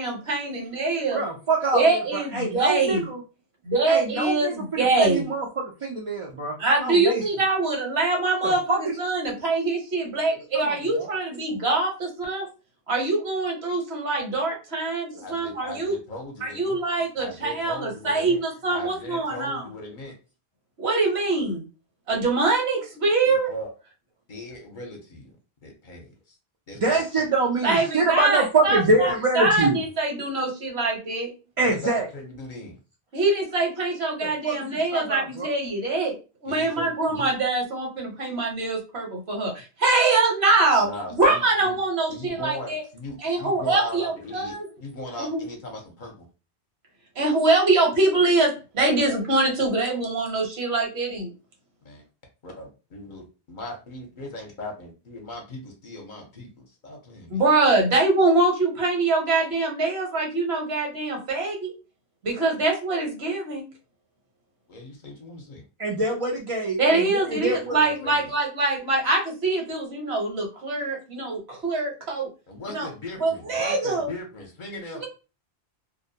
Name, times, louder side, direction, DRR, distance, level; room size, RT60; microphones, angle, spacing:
voice 1, 0.0-1.2 1.7-3.1 3.6-5.3 6.6-12.5 12.9-15.9 16.4-19.6 20.8-21.7 22.1-23.5 27.6-31.3 33.1-36.1 36.4-42.8 43.2-44.6 45.3-45.4 47.2-51.3 57.3-61.7 62.2-63.7 66.8-72.3 72.7-72.9 73.2-74.1, right 2 dB, 75° right, 0 dB, 1.2 m, -24 dB
voice 2, 1.1-3.2 3.9-6.5 6.8-7.2 8.4-9.0 10.5-11.1 26.8-29.8 31.6-32.0 34.2-35.5 65.8-67.8, right 2 dB, 50° right, -2 dB, 0.3 m, -25 dB
voice 3, 15.2-16.8 17.2-18.4 18.7-20.2 23.2-23.7 24.3-25.4 25.6-26.3 26.7-27.3 28.6-29.0 31.6-32.8 36.5-37.3 40.8-41.8 42.1-46.3 51.8-52.0 52.4-53.2 53.5-57.4 64.7-65.7 67.2-68.3 72.5-75.1, left 1 dB, 55° left, 1 dB, 0.8 m, -38 dB
2.5 x 2.1 x 2.6 m, 0.31 s
omnidirectional pair, 1.1 m